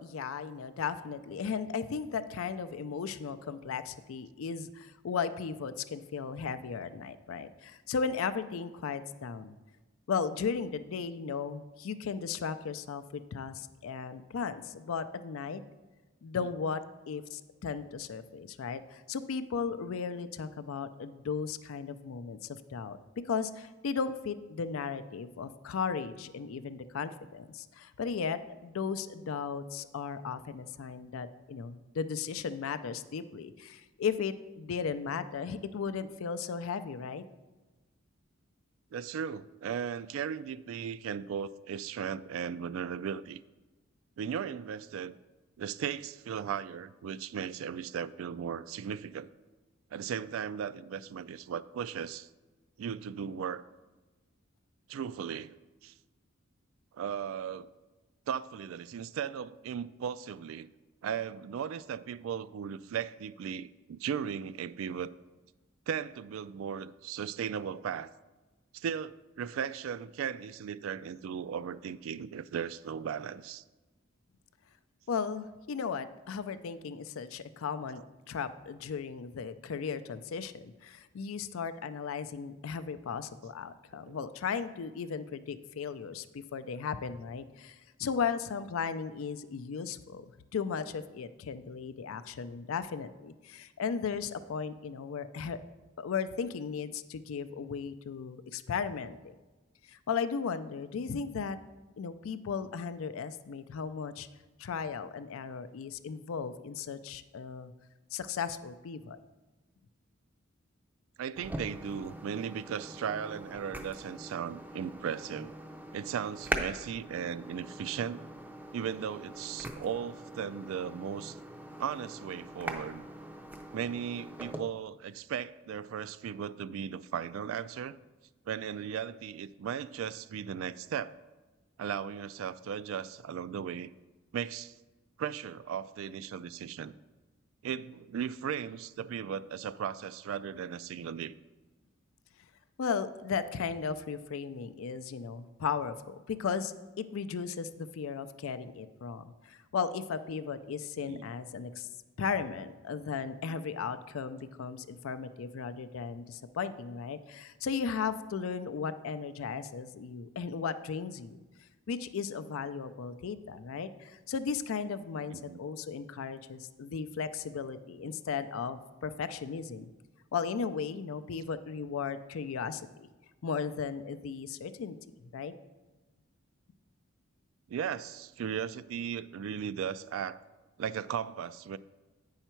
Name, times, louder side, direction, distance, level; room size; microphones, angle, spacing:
voice 1, 0.0-9.5 10.1-15.6 16.2-16.8 17.1-23.0 23.3-37.2 75.1-95.6 96.0-99.3 99.9-101.6 102.0-104.3 104.6-107.7 108.1-109.2 142.8-151.9 152.2-161.4 161.9-169.9 170.3-173.1 173.4-175.0 175.3-175.5, left 6 dB, 75° left, 0.4 m, -36 dB
voice 2, 38.9-43.4 44.2-45.1 45.6-49.3 49.9-52.3 52.8-53.6 54.9-55.6 55.8-55.9 56.9-57.7 58.3-60.7 61.0-65.1 65.9-68.1 68.7-73.6 77.9-78.0 84.0-84.2 111.2-115.5 115.9-118.2 118.7-121.4 121.8-123.0 123.7-128.0 128.5-131.1 131.8-133.9 134.3-134.7 135.2-136.9 137.6-141.4 151.1-151.3 165.3-165.6 177.7-180.4 180.8-181.8, right 8 dB, 75° right, 0.3 m, -37 dB
sound 1, 111.4-124.6, right 1 dB, 10° right, 0.4 m, -42 dB
9.0 x 5.6 x 4.4 m
head